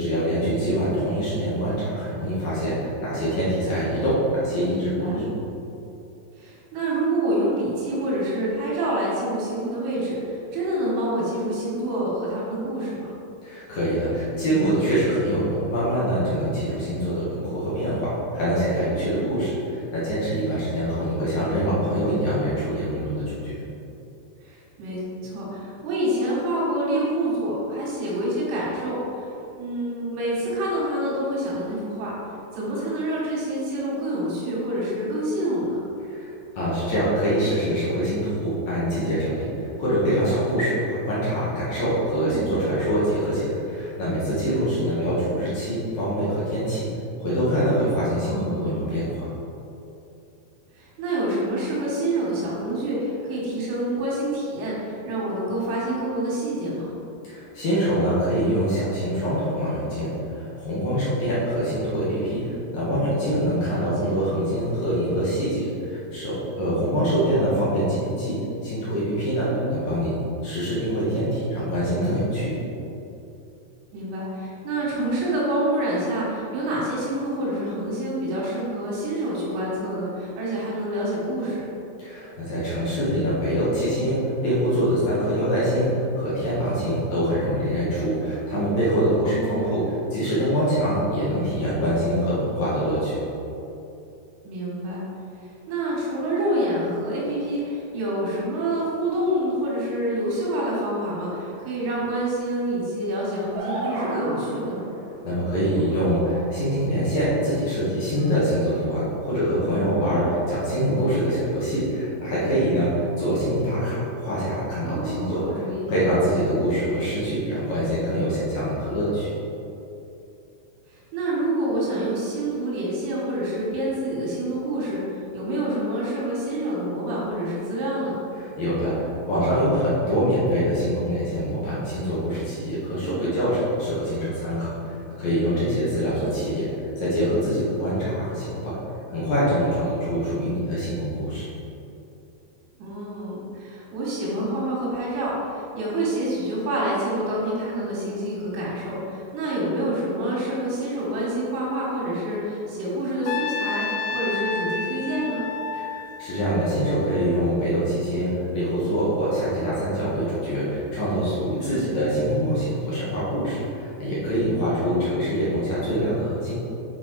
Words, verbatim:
只要连续记录同一时间观察，很容易发现哪些天体在移动，哪些一直固定。那如果我用笔记或者是拍照来记录星空的位置，真的能帮我记住星座和它们的故事吗？可以的，记录确实很有用，慢慢呢就能记住星座的轮廓和变化，还能写下有趣的故事。那坚持一段时间后，你会像认老朋友一样认出夜空中的主角。没错，我以前画过猎户座，还写过一些感受。嗯，每次看到它呢，都会想到那幅画。怎么才能让这些记录更有趣，或者是更系统呢？啊，是这样，可以试试手绘星图，按季节整理，或者配上小故事，把观察、感受和星座传说结合起来。那每次记录时呢，标注日期、方位和天气，回头看呢，会发现星空都有变化。那有什么适合新手的小工具，可以提升观星体验，让我能够发现更多的细节吗？新手呢，可以用小型双筒望远镜、红光手电和星图 A P P。那望远镜能看到更多恒星和银河细节，手呃红光手电呢方便记笔记，星图 A P P 呢能帮你实时定位天体，让观星更有趣。明白。那城市的光污染下，有哪些星空或者是恒星比较适合新手去观测呢？而且还能了解故事。那在城市里呢，北斗七星、猎户座的三颗腰带星和天狼星都很容易认出，它们背后的故事丰富，即使灯光强，也能体验观星和文化的乐趣。明白。那除了肉眼和 A P P，有什么互动或者是游戏化的方法吗？可以让观星以及了解恒星故事更有趣呢？那么可以用星星连线自己设计新的星座图案，或者和朋友玩儿讲星星故事的小游戏，还可以呢做星空打卡，画下看到的星座，好主意。配上自己的故事和诗句，让观星更有想象和乐趣。那如果我想用星图连线或者是编自己的星座故事，有没有什么适合新手的模板或者是资料呢？有的，网上有很多免费的星空连线模板、星座故事集和手绘教程，适合新手参考。可以用这些资料做起点，再结合自己的观察和情况，很快就能创作出属于你的星空故事。哦，我喜欢画画和拍照，也会写几句话来记录当天看到的星星和感受。那有没有什么适合新手关心画画或者是写故事的素材，或者是主题推荐呢？是这样的，新手可以用北斗七星、猎户座或夏季大三角为主角，创作属于自己的星空冒险或神话故事，也可以画出城市夜空下最亮的恒星。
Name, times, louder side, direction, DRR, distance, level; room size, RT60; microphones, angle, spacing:
voice 1, 0.0-5.2 13.4-23.6 36.0-46.9 47.2-49.3 57.2-68.3 68.6-72.5 82.0-84.2 84.4-89.8 90.1-93.2 105.2-112.9 113.2-115.4 115.9-119.3 128.4-138.8 139.1-141.5 155.7-166.5, equal, 60° left, -9 dB, 2.0 m, -24 dB
voice 2, 4.6-5.2 6.3-13.2 19.0-19.3 24.4-32.1 32.5-35.8 42.1-42.5 48.2-48.9 50.7-56.9 63.7-64.1 69.4-69.6 73.9-81.7 89.2-89.8 94.4-95.0 95.4-104.8 110.0-110.3 114.8-115.9 120.9-128.2 133.0-133.3 142.8-155.4 161.6-161.9, right 1 dB, 90° right, -6 dB, 4.1 m, -27 dB
sound 1, 103.5-107.4 108.1-108.3 109.1-109.2, right 1 dB, 70° right, 3.2 m, -34 dB
Trumpet, 153.3-157.5, left 4 dB, 90° left, 2.4 m, -31 dB
9.3 x 4.3 x 4.6 m, 2.8 s
omnidirectional pair, 5.6 m